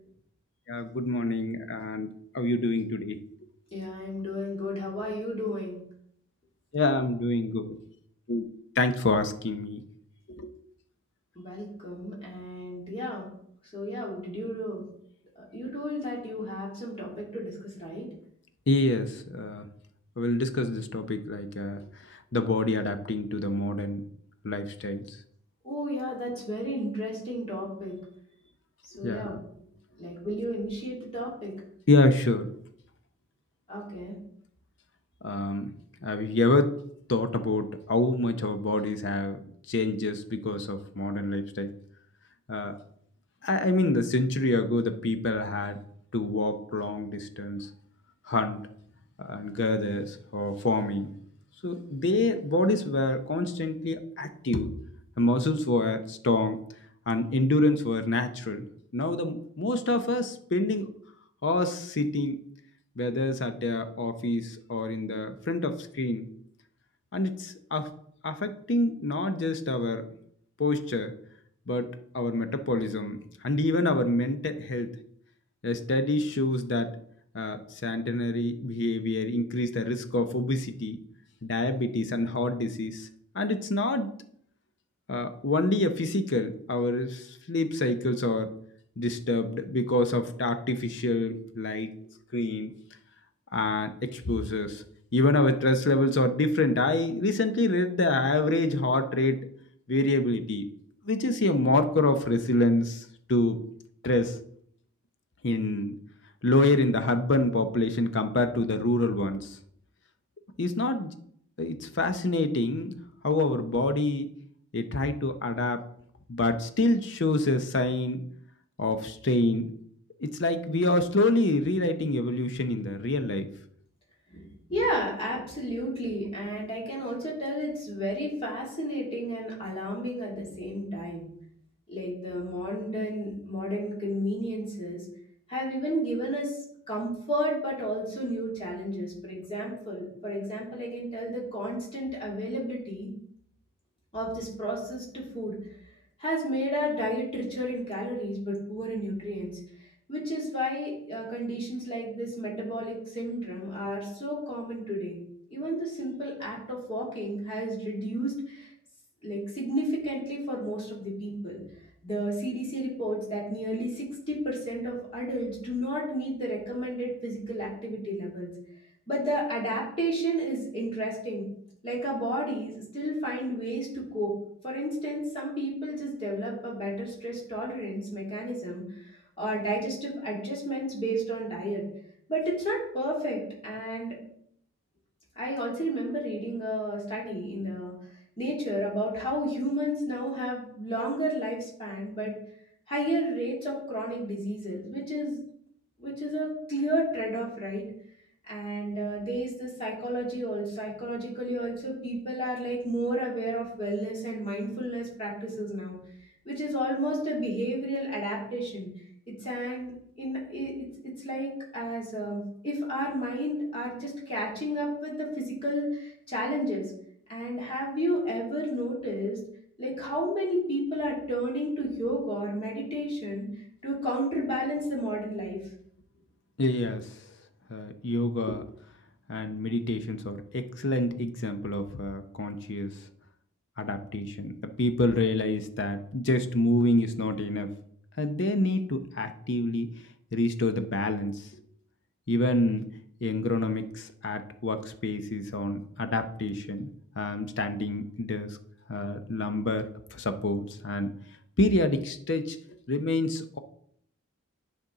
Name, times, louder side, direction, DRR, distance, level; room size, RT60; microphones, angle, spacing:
voice 1, 0.7-3.2 6.7-7.8 8.3-8.4 8.8-9.8 10.3-10.5 18.7-19.7 20.2-21.8 22.1-24.0 24.4-25.0 29.0-29.4 31.9-32.5 35.2-35.7 36.0-36.7 37.1-41.7 42.5-42.8 43.4-45.8 46.1-47.7 48.3-48.6 49.2-51.1 51.6-54.7 55.2-56.6 57.1-58.6 58.9-60.9 61.4-62.4 63.0-66.3 67.1-67.9 68.2-70.0 70.6-71.1 71.7-71.9 72.1-73.2 73.4-75.0 75.6-76.9 77.3-81.0 81.4-83.1 83.3-84.1 85.1-88.5 89.0-91.9 92.3-92.7 93.5-94.8 95.1-99.5 99.9-100.7 101.0-103.0 103.3-103.6 104.0-104.4 105.4-105.9 106.4-109.6 110.6-111.1 111.6-112.9 113.2-114.3 114.7-115.8 116.3-118.2 118.8-119.7 120.2-123.5 226.6-227.0 227.7-228.6 229.3-232.9 233.8-237.7 238.2-239.9 240.3-241.3 242.3-242.8 243.2-246.9 247.2-248.6 248.9-249.8 250.1-251.1 251.6-252.6 252.9-253.6, left 2 dB, 60° left, 9 dB, 0.7 m, -27 dB
voice 2, 3.7-5.8 11.3-13.3 13.7-14.8 15.4-18.1 25.6-27.9 29.0-29.4 30.0-31.5 33.7-34.2 124.3-131.3 131.9-135.0 135.5-136.6 136.9-143.1 144.1-145.6 146.2-149.5 150.1-155.2 155.5-158.7 159.2-161.6 162.0-168.5 169.1-171.4 171.8-174.3 174.6-179.1 179.4-181.8 182.3-184.2 185.4-187.9 188.4-192.3 192.9-195.4 196.0-197.8 198.5-206.0 206.4-208.9 209.3-209.9 210.2-216.8 217.3-219.4 219.8-223.5 223.8-225.6, equal, 30° left, -4 dB, 2.9 m, -32 dB
9.9 x 5.2 x 3.9 m, 0.66 s
head